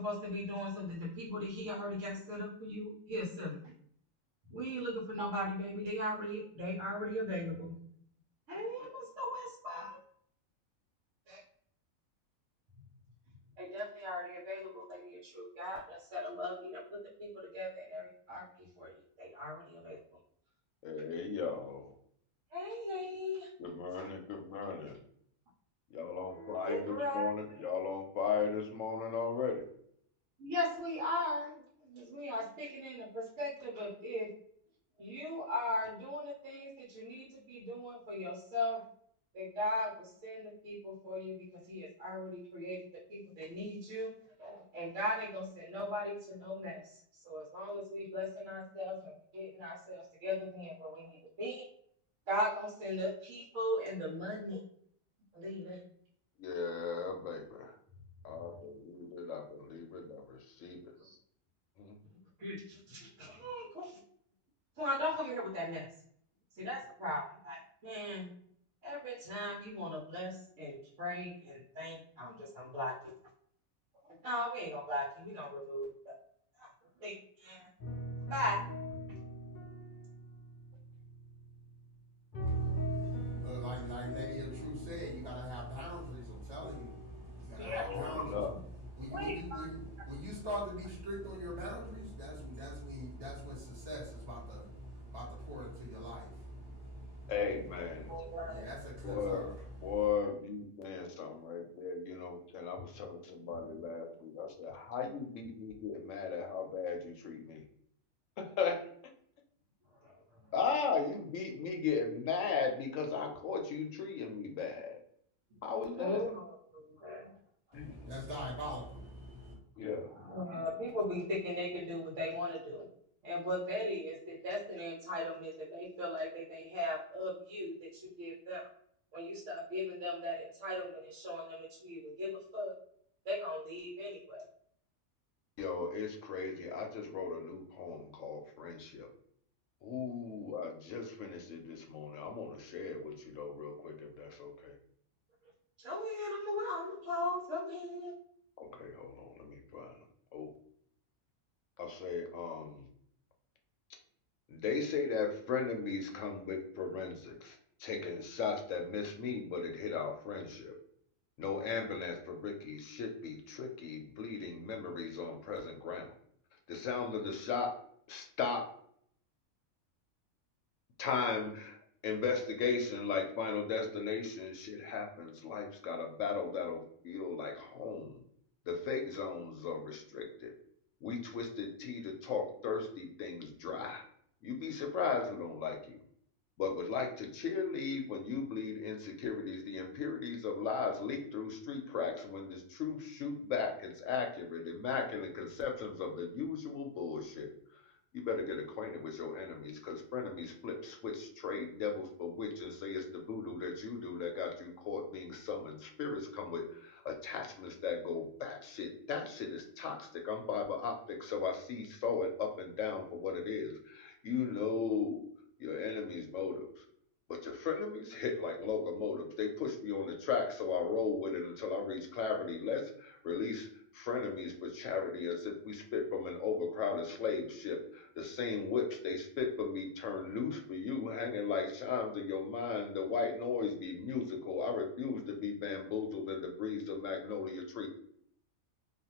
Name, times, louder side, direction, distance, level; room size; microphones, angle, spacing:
voice 1, 0.0-3.7 4.5-7.8 8.5-10.0 11.3-11.4 13.6-16.8 17.2-18.9 19.2-20.0 22.5-23.5 23.9-24.1 26.2-27.6 30.4-34.3 35.0-38.8 39.3-42.8 43.1-44.1 44.4-47.0 47.2-51.7 52.3-54.6 55.3-55.8 61.0-61.1 62.4-64.0 64.8-65.9 66.5-68.3 68.8-73.1 74.2-76.2 76.6-76.7 77.0-77.7 78.3-78.6 79.1-79.2 87.6-88.2 89.1-89.7 98.1-98.7 101.0-101.1 110.0-110.1 116.0-117.3 120.2-122.9 123.2-128.7 129.1-132.7 133.2-134.5 145.8-148.1, left 1 dB, 65° right, 1.1 m, -39 dB
voice 2, 20.8-21.9 23.6-25.0 25.9-29.6 56.4-57.7 58.2-60.9 61.8-62.0 87.6-88.5 97.3-98.1 99.0-99.5 99.8-107.6 108.4-108.9 110.5-115.0 115.6-116.2 117.7-118.3 119.8-120.1 135.6-139.1 139.8-144.7 148.6-150.0 150.3-150.5 151.8-152.9 154.5-160.8 161.4-166.1 166.7-167.8 168.1-168.7 171.0-171.8 172.0-178.2 178.7-180.5 181.0-184.0 184.4-186.0 186.6-197.8 198.1-215.2 215.6-216.8 217.3-223.7 223.9-237.9, left 5 dB, 70° left, 0.9 m, -37 dB
sound 1, 77.8-81.9 82.3-87.8 88.3-88.8, right 1 dB, 90° left, 0.4 m, -41 dB
voice 3, 82.4-88.4 88.9-97.3 98.0-99.5 117.7-119.5, equal, 20° right, 0.9 m, -43 dB
2.4 x 2.4 x 2.8 m
omnidirectional pair, 1.5 m